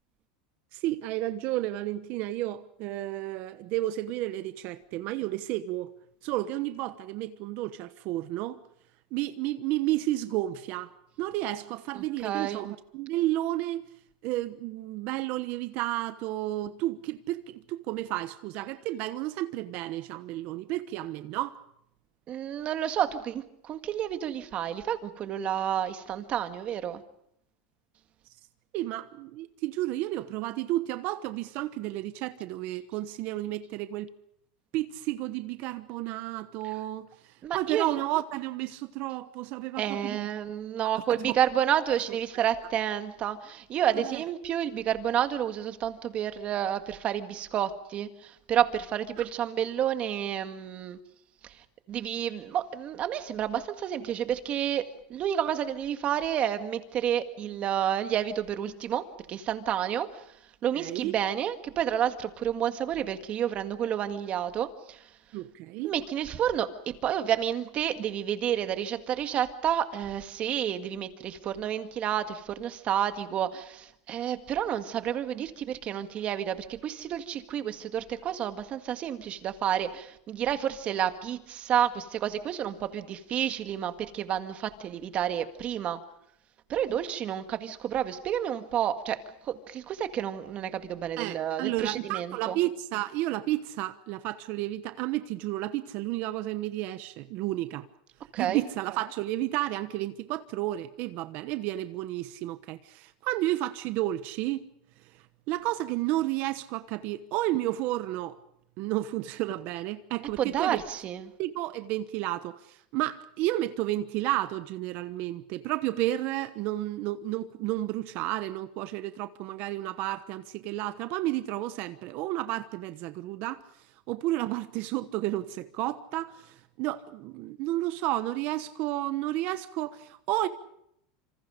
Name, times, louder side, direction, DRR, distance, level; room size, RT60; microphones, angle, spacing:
voice 1, 0.7-5.9 6.2-8.6 9.1-10.9 11.2-13.8 14.2-21.6 28.7-34.1 34.7-40.3 41.1-41.3 43.9-44.2 49.2-49.3 60.7-61.1 65.3-65.9 91.2-97.9 98.4-104.6 105.5-108.4 108.8-110.8 111.4-123.6 124.1-130.5, right 16 dB, 50° right, 12 dB, 1.1 m, -32 dB
voice 2, 11.9-12.7 22.3-27.0 37.4-38.0 39.8-51.0 51.4-51.6 51.9-54.8 55.1-60.1 60.6-65.1 65.8-86.0 86.7-89.2 89.4-92.6 98.3-98.6 110.4-111.3, right 10 dB, 30° right, 9 dB, 1.9 m, -30 dB
27.0 x 26.5 x 5.2 m, 0.75 s
supercardioid pair, 150°, 4 cm